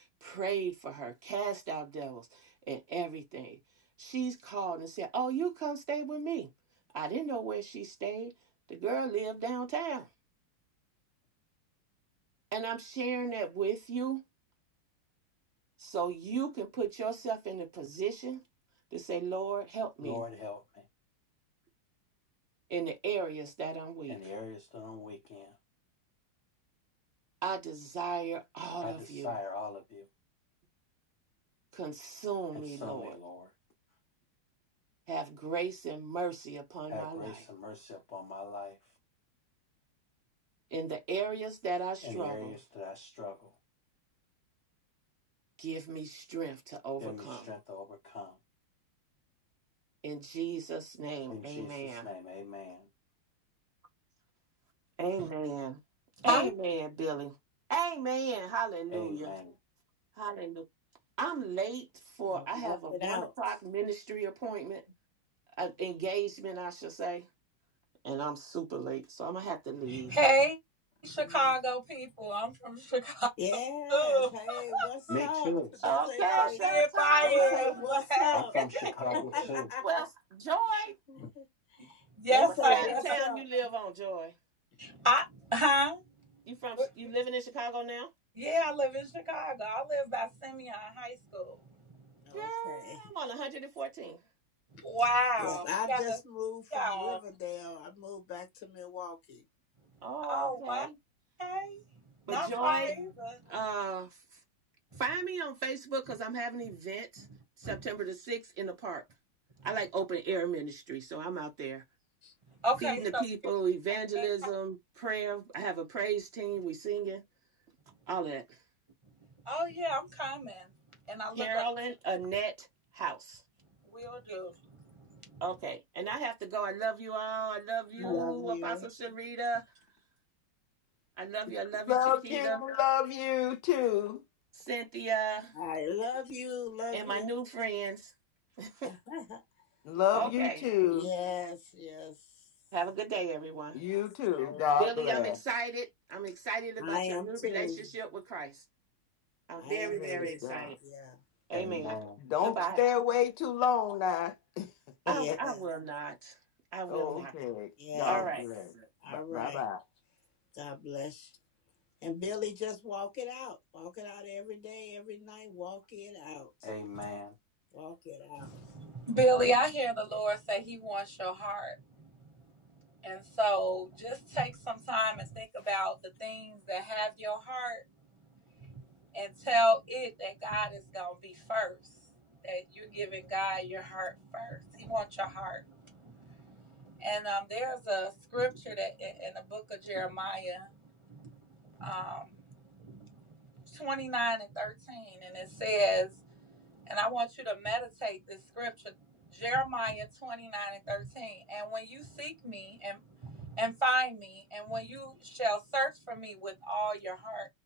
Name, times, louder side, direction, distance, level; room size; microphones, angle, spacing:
voice 1, 0.2-3.6 4.0-6.5 6.9-8.3 8.7-10.1 12.5-14.2 15.8-18.4 18.9-20.2 22.7-24.2 27.4-29.3 31.7-33.2 35.1-37.4 40.7-42.6 45.6-47.5 50.0-52.1 55.0-55.8 56.2-57.4 57.7-59.3 60.2-60.6 61.2-64.8 65.6-67.3 68.0-70.2 75.8-77.9 79.8-80.1 80.3-81.0 82.7-84.3 86.5-88.1 92.3-94.2 100.0-101.0 102.3-102.9 103.5-104.2 105.0-107.2 107.6-109.0 109.6-111.8 112.8-117.2 118.1-118.6 121.4-122.7 122.9-123.4 124.3-124.4 125.4-129.6 131.2-132.0 132.2-132.6 134.5-135.6 136.9-138.1 138.6-138.9 140.1-140.6 142.7-143.8 144.8-148.6 149.5-150.8 151.5-151.9 152.4-152.8 155.1-156.4 156.7-157.3 158.1-158.4 158.7-158.9, right 5 dB, 85° right, 0.5 m, -35 dB
voice 2, 20.0-20.8 24.1-25.6 28.8-30.1 32.5-33.5 36.9-38.9 42.0-43.5 47.0-48.4 51.3-52.9 58.9-59.6 75.1-75.8 78.3-79.7 151.5-152.2 166.6-167.3, left 3 dB, 50° left, 0.9 m, -40 dB
voice 3, 62.3-63.3 71.2-71.4 73.4-75.5 75.8-76.6 77.2-78.5 79.1-80.1 81.1-81.5 81.7-82.0 82.3-83.4 92.2-93.0 95.4-99.4 102.3-103.0 112.2-112.3 119.5-119.6 128.0-128.9 135.6-137.3 138.8-139.4 140.2-140.3 140.8-142.2 143.9-144.0 144.4-144.9 146.8-147.8 149.6-150.4 150.8-151.2 155.1-155.6 157.8-158.2 159.0-159.6 160.5-161.3 162.0-166.5 167.7-168.6, left 7 dB, 65° left, 2.2 m, -38 dB
voice 4, 69.9-70.6 71.0-73.3 73.9-75.2 76.3-79.2 82.2-82.8 84.8-86.0 86.8-86.9 88.4-91.6 94.8-96.2 96.7-97.2 100.3-100.9 101.4-101.8 102.3-103.3 107.6-107.8 112.6-113.2 114.2-114.3 119.5-120.6 121.1-121.6 123.9-124.5 125.3-125.4 128.0-128.1 168.4-171.8 173.0-175.9 176.2-177.8 179.1-181.8 182.4-185.6 186.0-186.3 186.9-190.7 191.1-191.3 191.8-192.2 192.8-193.1 193.7-196.1 196.8-198.7 199.3-207.5, right 1 dB, 30° right, 0.6 m, -32 dB
voice 5, 131.9-134.2 139.8-141.1 143.7-145.4 149.9-150.7 152.3-154.7 155.1-155.4 156.9-158.6 159.1-159.8, left 10 dB, 85° left, 1.7 m, -30 dB
6.2 x 2.3 x 2.9 m
omnidirectional pair, 2.3 m